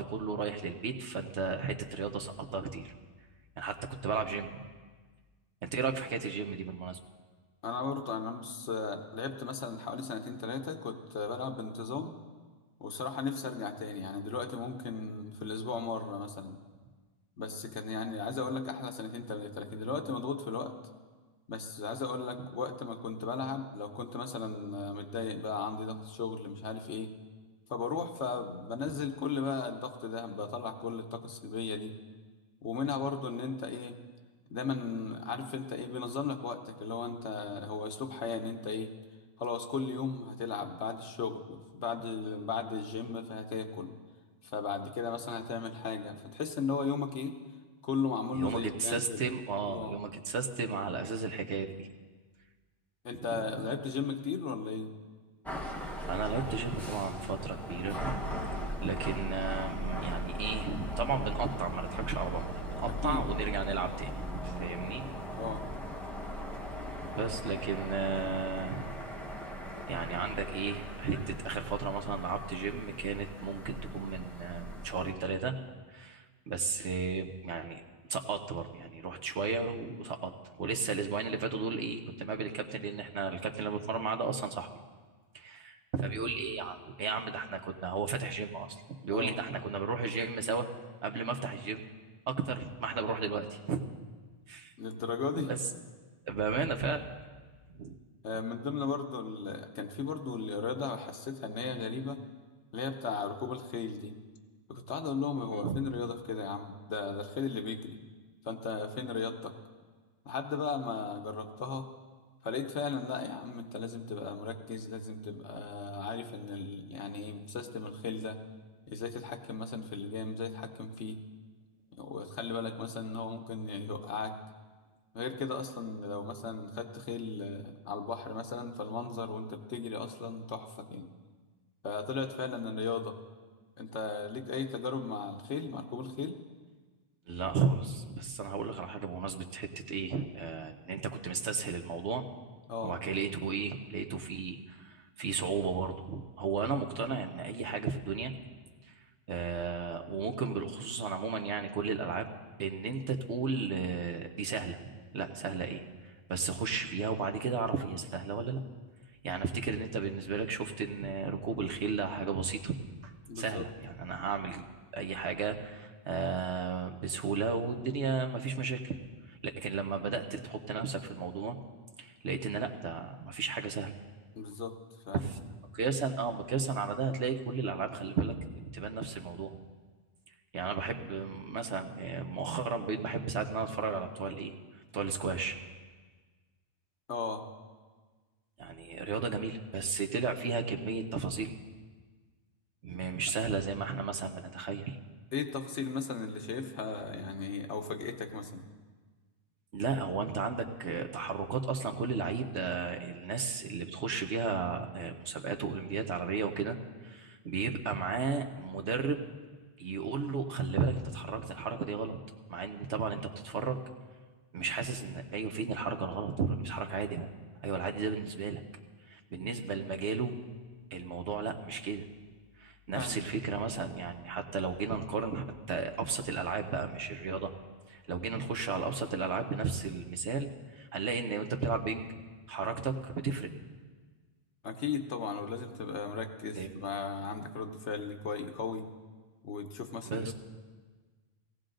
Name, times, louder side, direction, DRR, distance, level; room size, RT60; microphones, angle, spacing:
voice 1, 0.0-2.9 3.6-4.5 5.6-7.0 48.3-51.9 53.3-53.6 56.1-58.2 58.8-65.1 67.1-68.8 69.9-75.6 75.9-77.8 78.1-80.3 80.6-84.7 85.3-90.7 91.0-91.8 92.3-93.8 94.5-94.7 95.4-95.6 96.3-97.1 97.8-97.9 105.5-105.8 137.3-142.3 142.8-148.4 148.9-149.0 149.3-152.3 152.6-154.8 155.1-155.8 156.3-158.6 159.2-162.8 163.0-164.7 164.9-168.9 169.6-171.6 172.0-173.9 175.1-175.4 175.7-178.3 178.7-179.6 180.5-184.5 184.9-185.6 188.6-191.5 192.8-195.0 199.7-206.8 207.0-209.2 209.8-212.2 212.5-213.8 214.5-217.3 217.6-218.6 219.1-220.4 220.9-222.1 222.6-227.5 227.9-230.5 230.7-232.1 232.5-233.5 236.5-236.9 240.1-240.3, right 5 dB, 75° right, 6 dB, 1.2 m, -34 dB
voice 2, 7.6-12.1 12.8-16.6 17.4-20.7 21.5-27.1 27.7-32.0 32.6-34.0 34.5-38.9 39.4-44.0 44.5-47.4 47.8-49.3 49.7-50.0 53.0-54.9 56.2-56.4 62.9-63.3 65.3-65.7 89.1-89.4 94.8-95.5 98.2-102.2 102.7-104.2 104.7-108.0 108.4-109.5 110.3-111.9 112.4-118.4 118.9-121.2 121.9-124.4 125.1-131.1 131.8-133.2 133.8-136.4 142.7-143.0 163.3-163.7 174.4-174.8 175.1-175.2 187.1-187.5 195.3-198.7 222.9-223.2 234.6-238.9 239.4-240.3, left 5 dB, 85° left, 7 dB, 1.2 m, -36 dB
sound 1, 55.5-75.1, equal, ahead, 1.3 m, -39 dB
17.5 x 15.5 x 3.9 m, 1.4 s
omnidirectional pair, 1.2 m